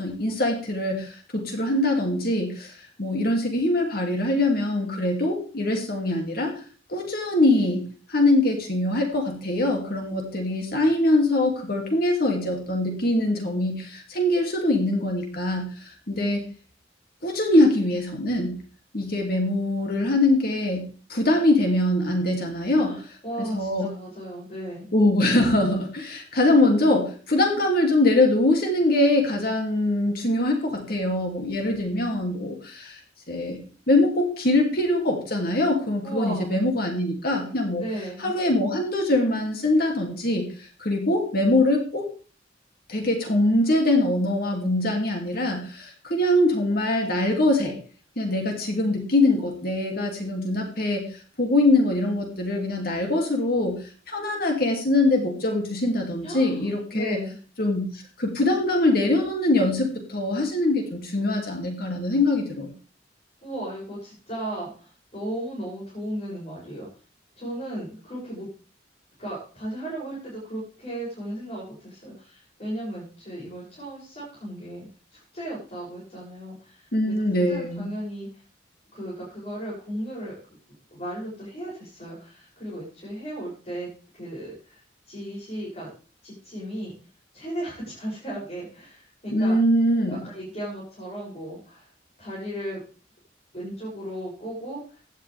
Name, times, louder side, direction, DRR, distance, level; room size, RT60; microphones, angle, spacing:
voice 1, 0.0-6.5 6.9-16.4 17.2-18.6 18.9-23.9 24.9-33.0 33.3-33.6 33.9-37.8 38.2-42.1 42.9-47.8 48.2-57.2 57.6-62.7 76.9-77.9 89.3-90.2, left 1 dB, 55° left, 1 dB, 2.9 m, -23 dB
voice 2, 22.8-24.9 36.0-36.6 37.8-38.3 56.2-56.6 56.9-57.4 63.4-66.9 67.4-68.5 69.2-78.4 78.9-80.4 80.9-83.9 84.1-85.9 86.2-86.9 87.3-89.6 90.1-91.9 92.2-92.8 93.5-95.0, right 1 dB, 35° left, -7 dB, 7.4 m, -35 dB
16.5 x 11.0 x 3.5 m, 0.38 s
head